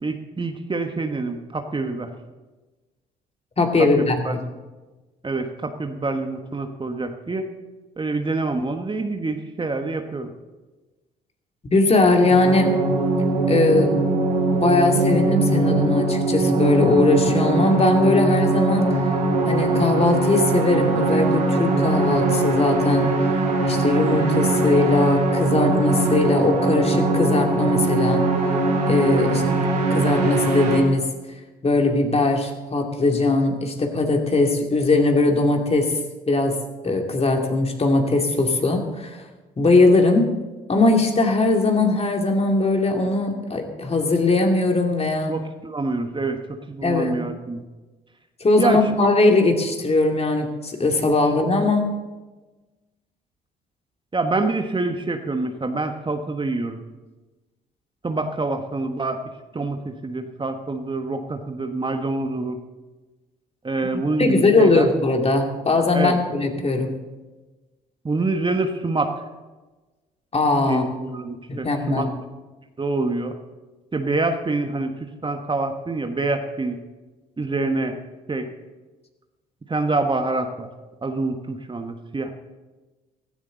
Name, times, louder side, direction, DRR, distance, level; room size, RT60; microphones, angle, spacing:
voice 1, 0.0-2.1 3.8-4.3 5.2-7.5 8.0-10.3 29.5-29.6 45.3-47.6 48.6-48.9 54.1-56.8 58.0-59.2 59.5-62.6 63.6-64.9 65.9-66.1 68.0-69.2 70.7-72.1 72.8-73.3 73.9-76.8 77.4-78.0 78.3-78.5 79.7-80.7 81.0-82.3, right 3 dB, 25° right, 6 dB, 1.4 m, -26 dB
voice 2, 3.6-4.4 11.7-12.7 13.5-13.9 14.6-18.9 19.5-23.1 23.6-28.2 28.9-29.4 29.9-31.0 31.6-36.0 36.3-36.6 36.8-39.2 39.6-40.3 40.7-45.3 46.8-47.1 48.4-51.9 63.9-67.0 70.3-70.8 71.5-72.1, left 2 dB, 30° left, 3 dB, 2.6 m, -20 dB
sound 1, 12.2-30.8, right 2 dB, 90° right, 2.4 m, -21 dB
16.0 x 14.5 x 3.9 m, 1.2 s
hypercardioid pair, 50°, 20 cm